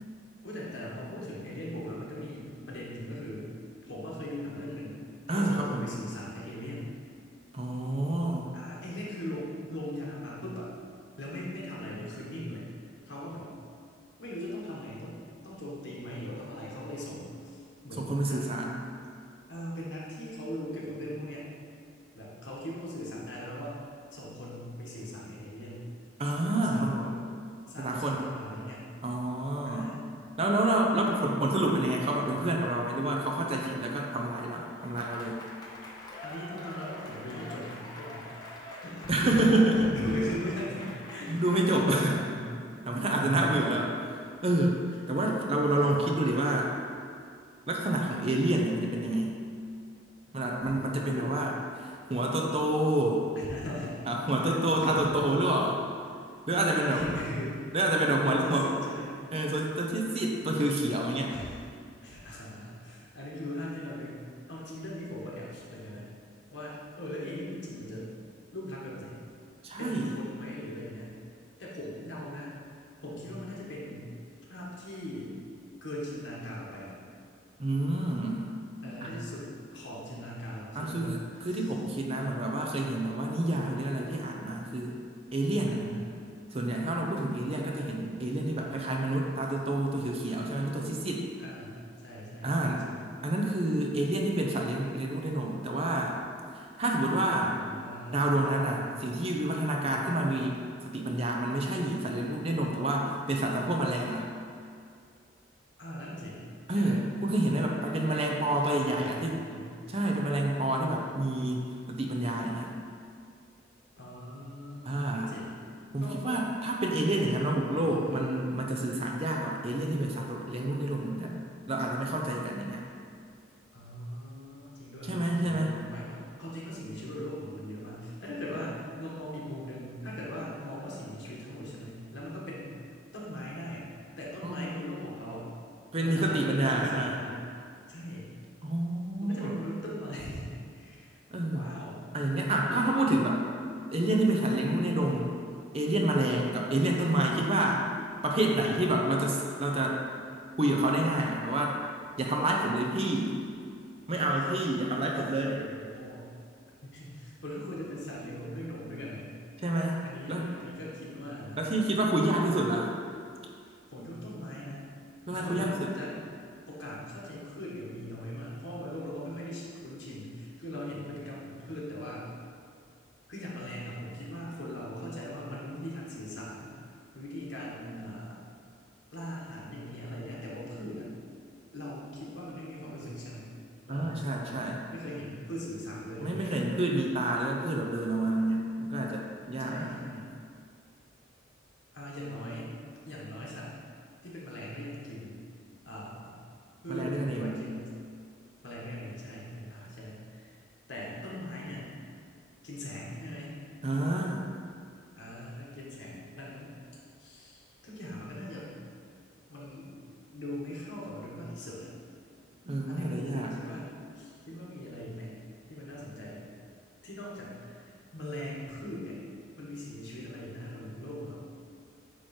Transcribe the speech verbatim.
อุ๊ยแต่แต่พอพูดถึงเอเลี่ยนปุ๊บอะมันก็มีประเด็นหนึ่งก็คือผมว่าเคยดูหนังเรื่องหนึ่งอ่าที่ครับเขาไปสื่อสารกับเอเลี่ยนอ๋ออ่าเอเลี่ยนคือลงลงยานมาปุ๊บแบบแล้วไม่ไม่ทำอะไรเลยคือนิ่งเลยเขาก็แบบไม่รู้จะต้องทำไงต้องต้องโจมตีไหมหรือว่าต้องอะไรเขาเลยส่งเหมือนส่งคนไปสื่อสารเออเป็นนักที่เขารู้เกี่ยวกับเรื่องพวกเนี้ยแบบเขาคิดว่าเขาสื่อสารได้แล้วก็ส่งคนไปสื่อสารกับเอเลี่ยนอ่าสร้างสร้างแต่ละคนประมาณนั้นเนี่ยอ๋ออ่า แล้วแล้วเราแล้วผลผลสรุปเป็นยังไงเขาเป็นเพื่อนกับเราไหมหรือว่าเขาเข้าใจผิดแล้วก็ทำลายเราทำลายเราเลยอันนี้ต้องยอมรับว่าผมไม่รู้เลยคือไม่คือไม่ได้ดูไม่จบแต่มันอาจจะน่าเบื่อแล้วเออแต่ว่าเราเราลองคิดดูดิว่าลักษณะของเอเลี่ยนมันจะเป็นยังไงมันอาจมันมันจะเป็นแบบว่าหัวโตโตอ่ะหัวโตโตตาโตโตหรือเปล่าหรืออาจจะเป็นแบบหรืออาจจะเป็นแบบหัวหัวเออตัวตัวที่สิบตัวเขียวๆอย่างเงี้ยอันนี้คือภาพที่เราเป็นเอาจริงเรื่องนี้ผมก็แอบคิดไปเลยนะว่าเออแล้วเอเลี่ยนจริงๆมันจะรูปลักษณ์แบบไหนใช่คนไหมหรืออะไรเงี้ยแต่ผมเดานะผมคิดว่ามันน่าจะเป็นภาพที่เกินจินตนาการไปอืมเอออันนี้สุดขอบจินตนาการอ่ะคือคือที่ผมคิดนะเหมือนแบบว่าเคยเห็นแบบว่านิยายหรืออะไรที่อ่านมาคือเอเลี่ยนส่วนใหญ่ถ้าเราพูดถึงเอเลี่ยนก็จะเห็นเอเลี่ยนที่แบบคล้ายๆมนุษย์ตาโตๆตัวเขียวๆใช่ไหมตัวซีดๆอ่าใช่ๆอ่าอันนั้นคือเอเลี่ยนที่เป็นสัตว์เลี้ยงเลี้ยงลูกด้วยนมแต่ว่าถ้าสมมติว่าดาวดวงนั้นอ่ะสิ่งที่วิวัฒนาการขึ้นมามีสติปัญญามันไม่ใช่สัตว์เลี้ยงลูกด้วยนมแต่ว่าเป็นสัตว์จำพวกแมลงอ่านั่นสิเออคุณเคยเห็นไหมแบบเป็นแมลงปอตัวใหญ่ๆที่ใช่เป็นแมลงปอที่แบบมีสติปัญญาอย่างเงี้ยอ๋ออ่าผมคิดว่าถ้าเป็นเอเลี่ยนอย่างนั้นระบบโลกมันมันจะสื่อสารยากกว่าเอเลี่ยนที่เป็นสัตว์เลี้ยงลูกด้วยนมเหมือนกันเราอาจจะไม่เข้าใจกันอย่างเงี้ยใช่ไหมใช่ไหมความจริงก็สิ่งมีชีวิตบนโลกมันเยอะมากแต่ถ้าเกิดว่าเรามองอีกมุมหนึ่งถ้าเกิดว่ามองว่าสิ่งมีชีวิตทั้งหมดใช่ไหมแล้วมันก็เป็นต้นไม้ได้แต่ต้นไม้บนโลกของเขาเป็นมีสติปัญญาใช่ใช่อ๋อมันก็จะเป็นมนุษย์ต้นไม้เออว้าวอะไรเงี้ยอ่ะถ้าเขาพูดถึงแบบเอเลี่ยนที่เป็นสัตว์เลี้ยงลูกด้วยนมเอเลี่ยนแมลงกับเอเลี่ยนต้นไม้คิดว่าประเภทไหนที่แบบเราจะเราจะคุยกับเขาได้ง่ายเพราะว่าอย่าทำร้ายผมเลยพี่ไม่เอาพี่อย่าทำร้ายผมเลยคนนั้นควรจะเป็นสัตว์เลี้ยงด้วยนมด้วยกันใช่ไหมแล้วก็คิดว่าแล้วที่คิดว่าคุยยากที่สุดล่ะผมคิดว่าต้นไม้นะต้นไม้คุยยากที่สุดแต่โอกาสเข้าใจพืชเดี๋ยวมีน้อยมากเพราะว่าโลกเราไม่ค่อยได้คุ้นชินคือเราเห็นพฤติกรรมของพืชแต่ว่าคืออย่างแมลงผมคิดว่าคนเราเข้าใจว่ามันวิธีการสื่อสารวิธีการล่าอาหารอย่างนี้อะไรเนี่ยแต่ว่าพืชเราคิดว่ามันไม่มีความรู้สึกใช่ไหมอ่าใช่ใช่ไม่เคยเห็นพืชสื่อสารเลยไม่ไม่เคยเห็นพืชมีตาแล้วพืชแบบเดินออกมาเนี่ยก็อาจจะยากอ่าอย่างน้อยอย่างน้อยสัตว์ที่เป็นแมลงที่กินอ่าแมลงที่กินกินแมลงไม่ใช่ใช่แต่ต้นไม้เนี่ยกินแสงใช่ไหมอ่าอ่ากินแสงนั่นทุกอย่างมันน่าจะมันดูไม่เข้ากับมนุษย์มากที่สุดเออไม่อะไรยากใช่ไหมคิดว่ามีอะไรไหมที่มันน่าสนใจที่นอกจากแมลงพืชเนี่ยมันมีสิ่งมีชีวิตอะไรนะบนโลกครับ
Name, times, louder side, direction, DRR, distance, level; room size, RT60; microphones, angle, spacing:
voice 1, 0.4-3.5 3.8-5.0 5.3-6.9 8.5-10.7 11.2-12.7 13.1-13.5 14.2-15.2 15.4-18.5 19.5-21.5 22.1-23.8 24.1-25.8 26.5-27.1 27.7-28.8 29.6-30.1 31.0-31.2 36.2-38.4 38.8-39.2 39.7-42.5 42.7-43.9 45.8-46.1 50.7-51.4 53.3-53.9 54.4-55.2 56.6-57.7 58.3-59.2 61.3-61.6 62.0-64.1 64.5-66.1 66.5-68.1 68.5-69.2 69.8-71.2 71.6-72.5 73.0-74.1 74.5-75.3 75.8-77.0 78.8-81.1 81.5-81.7 85.7-86.2 91.4-93.1 97.4-98.3 98.7-99.0 105.8-107.0 107.9-109.7 114.0-115.5 116.0-116.4 117.2-118.1 123.7-132.7 133.1-133.9 134.2-135.5 136.0-137.4 137.9-138.3 139.2-140.5 140.8-141.1 141.5-142.0 142.5-143.2 148.5-148.8 155.6-156.3 156.8-159.3 160.0-161.6 162.1-162.6 163.9-164.9 165.3-166.2 166.7-172.3 173.3-176.9 177.1-178.4 179.1-181.1 181.7-183.5 183.9-186.6 189.6-190.3 191.9-192.7 193.0-193.8 194.2-195.4 195.8-196.4 196.8-197.9 198.6-200.5 200.9-201.9 202.6-203.6 205.2-206.7 207.2-208.7 209.5-210.0 210.3-211.9 212.9-213.9 214.1-215.4 215.7-216.5 217.0-219.2 219.6-221.4, equal, 75° left, -4 dB, 1.5 m, -40 dB
voice 2, 5.3-5.8 7.5-8.5 18.0-18.8 26.2-27.2 27.8-28.3 29.0-29.9 30.4-35.4 39.1-39.8 41.3-42.2 42.9-43.9 44.1-44.8 45.1-46.7 47.7-49.3 50.3-51.5 51.8-53.2 54.1-55.8 56.5-57.0 57.7-58.7 59.3-61.4 69.6-70.1 77.6-78.5 80.7-85.0 85.3-85.9 86.5-91.2 92.4-92.9 93.2-96.2 96.5-97.5 98.1-100.6 100.8-104.2 106.7-109.3 109.9-111.6 111.9-112.7 114.8-115.3 115.9-121.4 121.7-122.8 125.1-125.7 134.4-134.6 135.9-137.1 138.6-139.5 141.3-141.7 142.1-143.4 143.9-145.3 145.7-147.9 148.2-150.0 150.6-151.7 152.2-153.4 154.1-155.7 159.6-160.0 160.3-160.5 161.6-162.9 165.3-165.9 183.9-184.8 186.2-190.0 196.9-197.6 203.8-204.5 212.7-213.5, right 1 dB, 30° right, 0 dB, 0.6 m, -28 dB
Applause / Crowd, 34.3-42.5, left 2 dB, 20° left, 0.7 m, -45 dB
9.2 x 3.1 x 4.4 m, 2.2 s
head